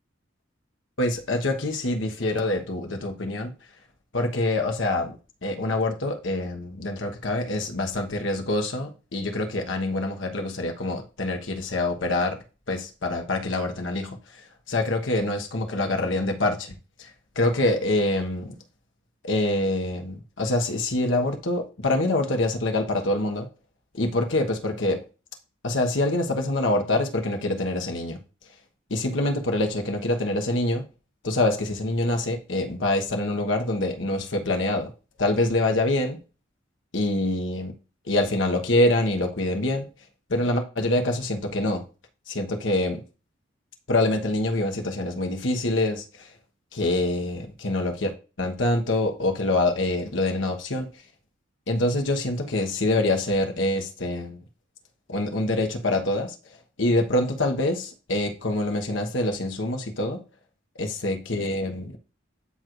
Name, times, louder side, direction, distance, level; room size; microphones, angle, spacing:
voice 1, 1.0-3.5 4.1-5.1 5.4-12.4 12.7-17.1 17.3-18.5 19.2-23.5 23.9-25.0 25.6-28.2 28.9-30.9 31.2-34.9 35.2-36.2 36.9-37.7 38.1-39.9 40.3-41.8 42.3-43.0 43.9-46.3 46.7-48.1 48.4-50.9 51.7-54.4 55.1-56.3 56.8-60.2 60.7-61.9, left 2 dB, 75° left, 1.3 m, -25 dB
12.5 x 4.7 x 2.6 m
head